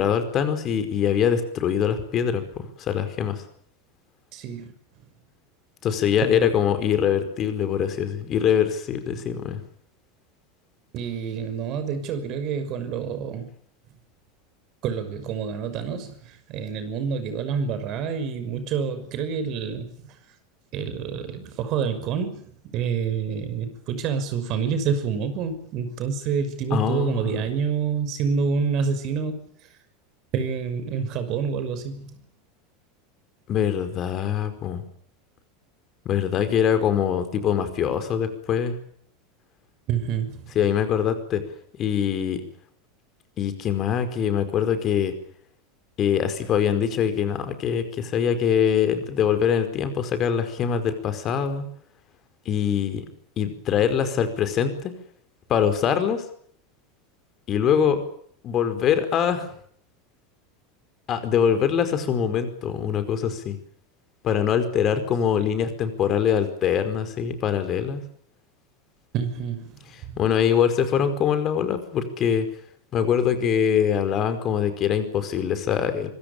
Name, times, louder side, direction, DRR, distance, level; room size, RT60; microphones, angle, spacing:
voice 1, 0.0-3.4 5.8-9.6 26.7-27.3 33.5-34.8 36.0-38.8 40.5-41.4 41.8-42.4 43.4-45.1 46.0-51.6 52.4-53.0 53.4-54.9 55.5-56.2 57.5-58.0 58.4-59.5 61.1-63.6 64.2-68.0 70.2-72.5 72.9-76.1, left 8 dB, 40° left, 9 dB, 4.9 m, -23 dB
voice 2, 4.3-4.7 6.2-6.5 10.9-13.5 14.8-20.2 20.7-29.4 30.3-32.2 39.9-40.5 65.4-65.5 69.1-70.2, right 6 dB, 45° right, 11 dB, 6.1 m, -28 dB
26.0 x 23.5 x 6.9 m, 0.64 s
figure-of-eight pair, 80°, 0 cm